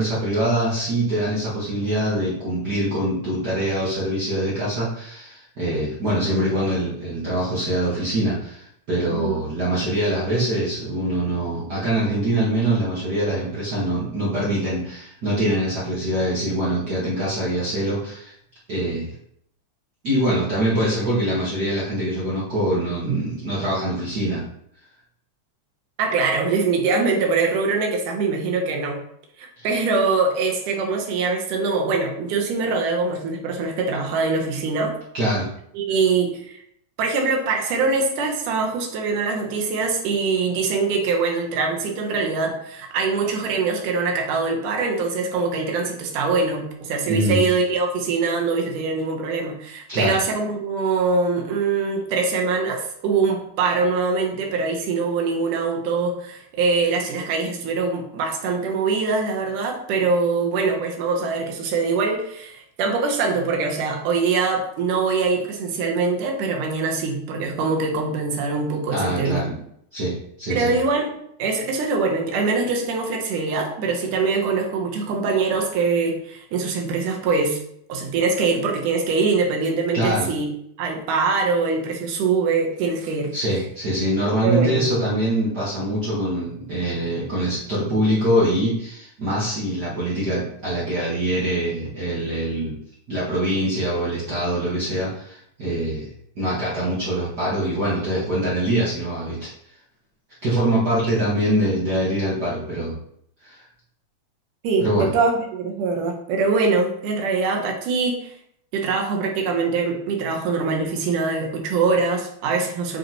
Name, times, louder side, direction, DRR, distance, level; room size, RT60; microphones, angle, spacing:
voice 1, 0.0-18.3 18.7-19.1 20.0-24.4 29.6-29.7 35.1-35.5 47.1-47.4 49.9-50.1 68.9-69.5 69.9-70.7 79.9-80.3 83.3-92.8 93.1-96.1 96.3-99.5 100.4-103.0 103.4-103.6 104.8-105.1, right 1 dB, 45° right, -8 dB, 1.5 m, -24 dB
voice 2, 26.0-29.0 29.4-35.0 35.7-36.6 37.0-69.6 70.5-77.6 77.9-80.5 80.8-83.3 84.4-84.8 104.6-108.3 108.7-113.0, right 4 dB, 85° right, 1 dB, 2.6 m, -23 dB
7.6 x 5.1 x 3.0 m, 0.71 s
omnidirectional pair, 3.5 m